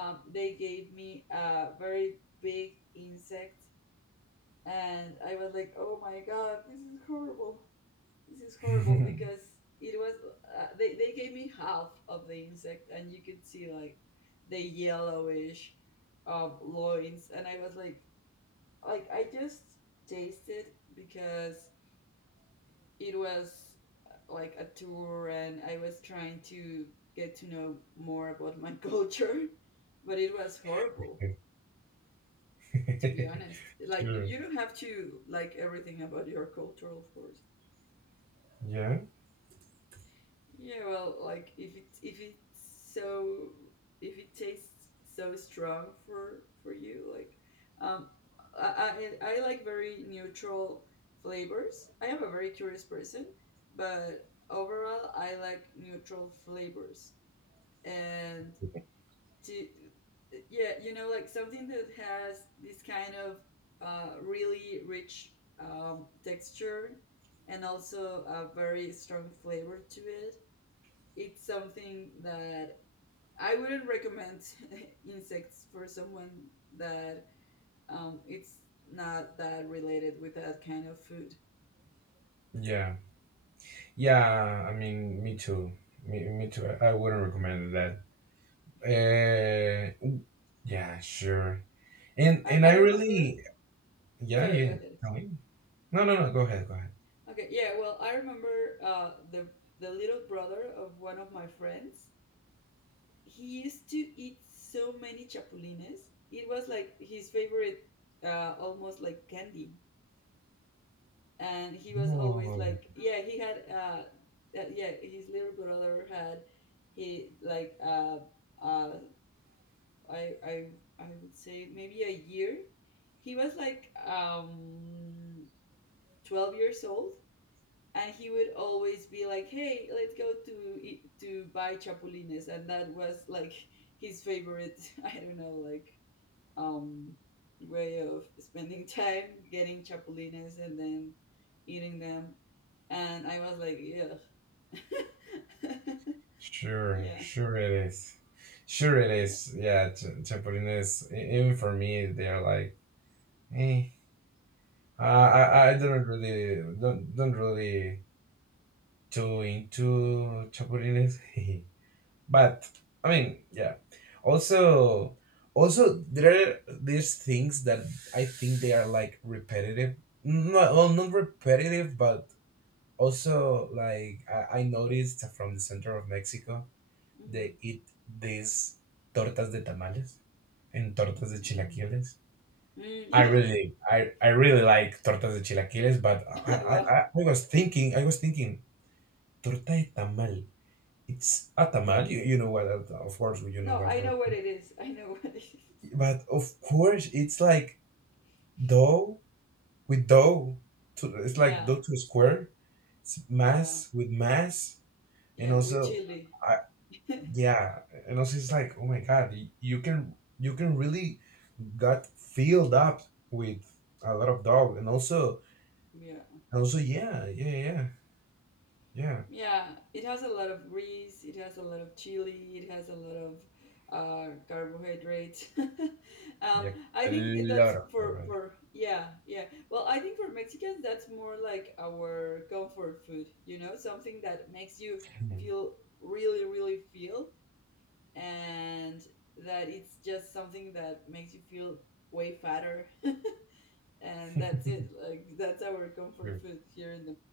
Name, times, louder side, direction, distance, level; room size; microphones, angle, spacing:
voice 1, 0.0-3.5 4.6-7.6 8.3-9.4 9.8-13.9 14.5-15.7 16.3-18.0 18.8-19.6 20.1-21.7 23.0-23.7 24.1-29.5 30.0-31.2 33.0-37.4 40.5-42.4 42.8-43.7 44.0-44.7 45.2-48.1 48.5-50.8 51.2-53.3 53.7-57.1 57.8-58.6 59.4-59.9 60.3-63.4 63.8-65.3 65.6-67.0 67.5-70.4 71.2-72.8 73.4-77.3 77.9-78.5 78.9-81.4 92.4-93.3 94.4-95.0 97.3-102.0 103.3-106.0 106.3-107.9 108.2-109.8 111.4-114.2 114.5-116.6 117.0-118.3 118.6-119.1 120.1-122.7 123.2-125.5 126.2-127.2 127.9-135.8 136.6-137.2 137.6-141.1 141.7-142.4 142.9-144.3 144.7-146.2 146.9-147.3 149.2-149.3 155.5-155.9 177.2-177.5 181.4-181.9 182.8-183.5 186.3-186.9 193.6-195.7 198.6-198.7 201.4-201.7 203.5-203.8 205.4-206.3 207.1-207.3 215.9-216.4 219.3-235.0 235.4-237.3 238.1-239.1 239.4-241.8 242.1-243.7 244.0-247.1, left 1 dB, 55° left, 0.6 m, -37 dB
voice 2, 8.7-9.2 32.7-33.3 33.5-33.6 34.0-34.3 38.6-39.1 82.5-83.0 83.6-85.7 86.0-88.0 88.8-90.2 90.6-91.6 92.2-93.4 94.2-94.8 95.0-95.4 95.9-96.9 112.0-112.7 146.5-147.9 148.4-152.7 153.5-153.9 155.0-158.0 159.1-161.6 162.3-162.6 163.0-163.8 164.2-165.1 165.6-170.0 170.2-172.2 173.0-176.6 177.3-177.8 178.1-178.7 179.1-180.1 180.7-182.1 183.1-188.6 189.4-190.4 191.1-193.9 195.8-197.7 198.6-199.2 199.9-200.6 201.0-202.5 203.1-204.7 205.4-206.0 206.4-206.7 207.3-210.1 210.4-211.2 211.6-212.1 212.4-213.0 213.3-213.6 214.0-215.4 216.5-217.9 218.9-219.2 227.0-227.8 235.2-235.4 244.4-244.7 246.2-246.4, right 4 dB, 45° right, 0.5 m, -26 dB
3.1 x 2.0 x 2.5 m
head